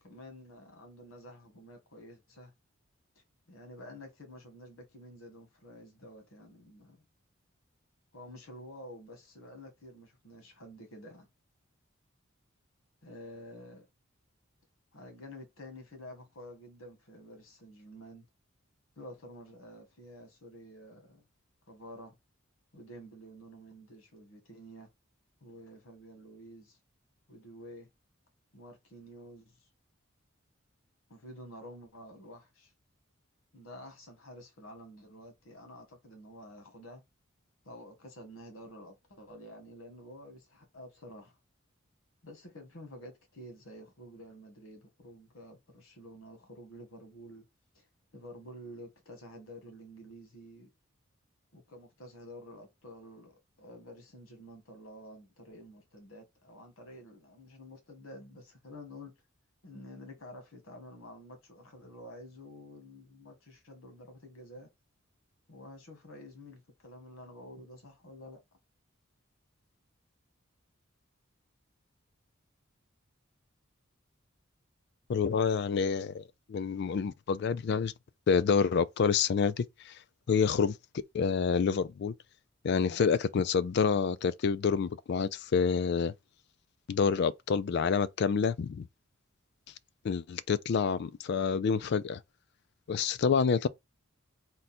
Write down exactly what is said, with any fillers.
كمان عنده النزعة الهجومية كويسة، يعني بقالنا كتير ما شفناش باك يمين زي دومفرايز دوت يعني. هو مش الواو بس بقالنا كتير ما شفناش حد كده يعني. آه على الجانب التاني في لعبة قوية جدا في باريس سان جيرمان، فيها فيها سوري آه كفارا وديمبلي ونونو مينديش وفيتينيا وفابيان لويز ودوي ماركينيوز وفي دوناروما الوحش. ده أحسن حارس في العالم دلوقتي، أنا أعتقد إن هو هياخدها لو كسب نهائي دوري الأبطال يعني، لأنه هو بيستحقها بصراحة. بس كان في مفاجآت كتير زي خروج ريال مدريد وخروج برشلونة وخروج ليفربول. ليفربول اكتسح الدوري الإنجليزي وكان مكتسح دوري الأبطال. باريس سان جيرمان طلعوه عن طريق المرتدات أو عن طريق مش المرتدات بس، خلينا نقول إن إنريك عرف يتعامل مع الماتش وأخذ اللي هو عايزه، والماتش شده لضربات الجزاء. وهشوف رأي زميلي في الكلام اللي أنا بقوله ده صح ولا لأ. والله يعني من المفاجآت بتاعت دوري الأبطال السنة دي هي خروج آه، ليفربول. يعني فرقة كانت متصدرة ترتيب دور المجموعات في دوري الأبطال بالعلامة الكاملة اللي تطلع، فدي مفاجأة. بس طبعا هي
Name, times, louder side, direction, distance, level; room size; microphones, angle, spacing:
voice 1, 0.0-2.5 3.1-7.0 8.1-11.3 13.0-13.9 14.9-18.3 19.0-21.2 21.7-22.1 22.7-24.9 25.4-26.8 27.3-27.9 28.5-29.7 31.1-32.7 33.5-37.0 37.6-41.3 42.2-47.4 47.7-47.9 48.1-50.7 51.5-59.1 59.6-64.7 65.5-68.4, equal, 80° left, 1.4 m, -50 dB
voice 2, 75.1-76.2 76.5-77.9 78.3-79.9 80.3-80.7 81.1-82.1 82.6-86.1 86.9-88.9 90.0-92.2 92.9-93.7, left 6 dB, 55° left, 0.3 m, -28 dB
3.8 x 2.2 x 4.2 m
head